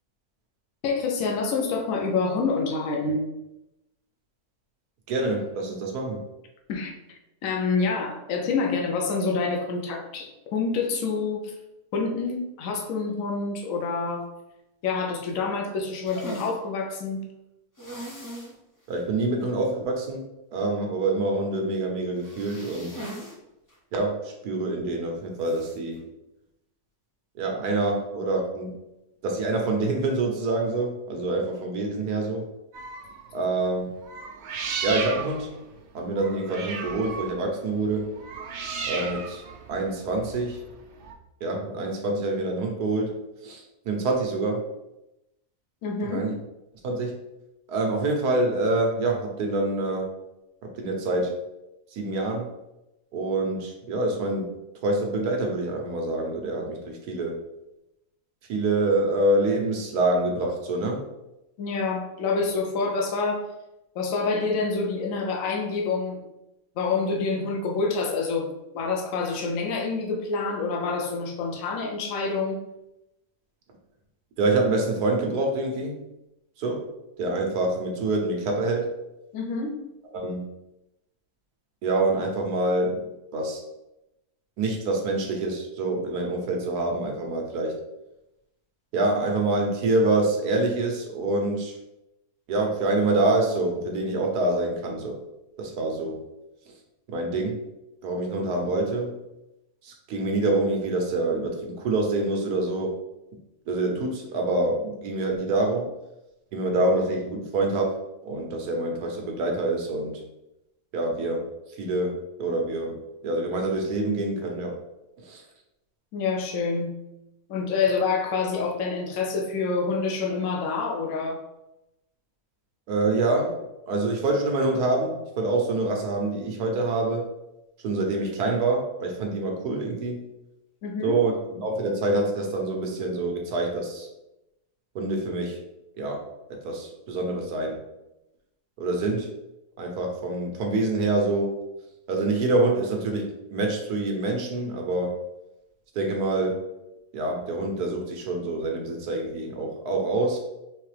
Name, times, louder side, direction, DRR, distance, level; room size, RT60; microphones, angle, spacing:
voice 1, 0.8-3.3 6.7-11.5 11.9-14.3 14.8-17.2 45.8-46.2 61.6-63.5 63.9-66.2 66.8-72.6 79.3-79.8 116.1-116.9 117.5-121.4 130.8-131.2, left 4 dB, 65° left, 1 dB, 1.1 m, -27 dB
voice 2, 5.1-6.2 18.9-20.2 20.5-22.9 23.9-26.0 27.4-28.7 29.2-32.5 33.3-33.9 34.8-35.5 35.9-38.1 38.8-39.4 39.7-40.6 41.4-43.1 43.4-44.6 46.0-46.3 46.8-47.2 47.7-50.1 50.6-51.4 51.9-52.5 53.1-54.5 54.8-57.4 58.5-61.0 74.4-76.0 76.6-76.9 77.2-78.9 80.1-80.5 81.8-83.0 83.3-83.6 84.6-87.7 88.9-91.7 92.5-95.2 95.6-96.1 97.1-97.6 98.0-99.2 99.8-102.9 103.7-105.9 106.5-108.0 108.2-110.2 110.9-111.5 111.8-114.7 115.2-115.4 122.9-123.6 123.9-127.3 127.8-130.3 131.0-131.3 131.6-134.1 134.9-135.6 136.0-136.2 136.5-137.8 138.8-139.3 139.8-141.5 142.1-145.2 145.9-146.6 147.1-150.4, right 2 dB, 90° right, 1 dB, 1.5 m, -26 dB
sound 1, 16.0-16.6 17.8-18.5 18.9-19.0 19.4-19.5 22.2-23.4 23.7-23.8 25.4-25.8, equal, 25° left, 0.4 m, -39 dB
sound 2, 32.7-33.3 34.0-41.1, right 5 dB, 65° right, 0.7 m, -35 dB
4.6 x 3.3 x 3.3 m, 0.91 s
omnidirectional pair, 1.6 m